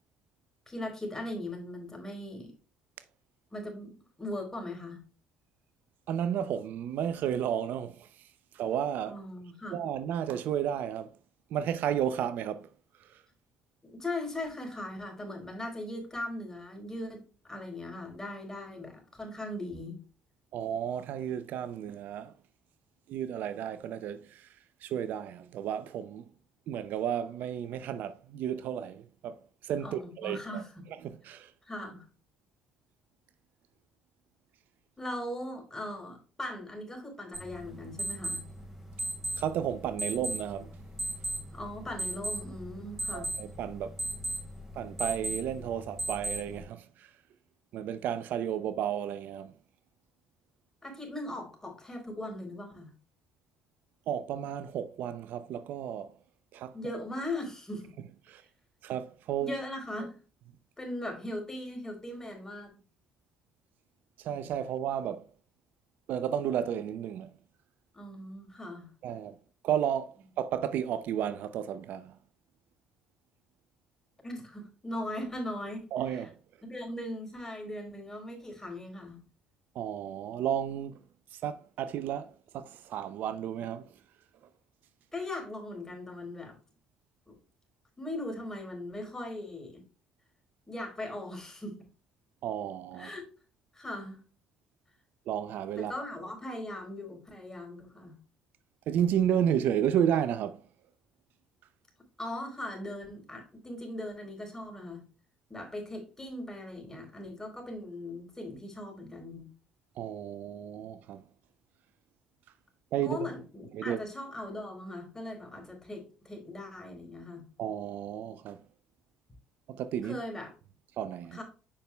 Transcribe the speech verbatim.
พี่ละคิดอะไรอย่างนี้มันมันจะไม่มันจะเวิร์กกว่าไหมคะอันนั้นนะผมไม่เคยลองนะแต่ว่าอ๋อค่ะว่าน่าจะช่วยได้ครับมันคล้ายๆโยคะไหมครับใช่ใช่คล้ายๆค่ะแต่เหมือนมันน่าจะยืดกล้ามเนื้อยืดอะไรเงี้ยค่ะได้ได้แบบค่อนข้างดีอ๋อถ้ายืดกล้ามเนื้อยืดอะไรได้ก็น่าจะช่วยได้ครับแต่ว่าผมเหมือนกับว่าไม่ไม่ถนัดยืดเท่าไหร่แบบเส้นอ๋ตึงอะไรอค่ะค่ะแล้วเอ่อปั่นอันนี้ก็คือปั่นจักรยานเหมือนกันใช่ไหมคะครับแต่ผมปั่นในร่มนะครับอ๋อปั่นในร่มอืมค่ะปั่นแบบปั่นไปเล่นโทรศัพท์ไปอะไรเงี้ยครับเหมือนเป็นการคาร์ดิโอเบาๆอะไรเงี้ยครับ อาทิตย์หนึ่งออกออกแทบทุกวันเลยหรือเปล่าคะออกประมาณหกวันครับแล้วก็พักเยอะมากครับเพราะเยอะนะคะเป็นแบบเฮลตี้เฮลตี้แมนมากใช่ใช่เพราะว่าแบบเออก็ต้องดูแลตัวเองนิดนึงอ่ะอ๋อค่ะใช่ครับก็รอปกติออกกี่วันครับต่อสัปดาห์น้อยค่ะน้อยอ๋อเหรอเดือนหนึ่งใช่เดือนหนึ่งก็ไม่กี่ครั้งเองค่ะอ๋อลองสักอาทิตย์ละสักสามวันดูไหมครับก็อยากลองเหมือนกันแต่มันแบบไม่รู้ทำไมมันไม่ค่อยอยากไปออก อ๋อ ค่ะลองหาเวลาแต่ก็แบบว่าพยายามอยู่พยายามดูค่ะแต่จริงๆเดินเฉยๆก็ช่วยได้นะครับอ๋อค่ะเดินอ่ะจริงๆเดินอันนี้ก็ชอบนะคะแบบไปเทคกิ้งไปอะไรอย่างเงี้ยอันนี้ก็ก็เป็นสิ่งที่ชอบเหมือนกันอ๋อครับไปเดินเพราะว่าเหมือนไปเดินอาจจะชอบ outdoor มั้งคะก็เลยแบบอาจจะเทคเทคได้อะไรอย่างเงี้ยค่ะอ๋อครับปกตินี่เคยแบบแถวไหนครับค่ะ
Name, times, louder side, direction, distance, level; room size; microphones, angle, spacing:
voice 1, 0.7-2.5 3.5-5.1 9.1-9.8 13.8-20.0 29.8-30.7 31.7-32.1 35.0-38.4 41.5-43.3 50.8-52.9 56.7-57.9 59.4-60.2 60.8-62.7 67.9-68.9 74.2-75.9 76.6-79.2 85.1-86.6 87.3-87.4 88.0-89.8 90.7-91.8 93.0-93.3 93.7-94.2 95.9-98.1 102.2-105.1 105.5-109.5 113.0-117.5 120.0-120.5 121.3-121.4, left 1 dB, 15° left, 3.9 m, -39 dB
voice 2, 6.1-9.2 9.7-11.2 11.5-12.7 13.0-13.2 20.5-22.3 23.1-26.3 26.7-29.4 29.6-30.6 31.0-31.5 39.4-40.8 43.1-44.0 44.8-47.1 47.7-49.5 54.1-56.1 56.5-56.8 58.3-58.4 58.8-59.5 64.2-65.2 66.1-67.4 69.0-69.4 69.6-72.2 75.9-76.4 79.7-81.0 81.3-84.0 92.4-93.1 95.3-95.9 98.9-100.6 110.0-111.2 112.9-113.3 113.7-114.0 117.6-118.6 119.7-120.2 121.0-121.4, right 9 dB, 70° right, 0.6 m, -32 dB
sound 1, 37.3-46.7, right 1 dB, 10° right, 3.8 m, -37 dB
8.6 x 6.0 x 2.3 m
supercardioid pair, 65°, 3 cm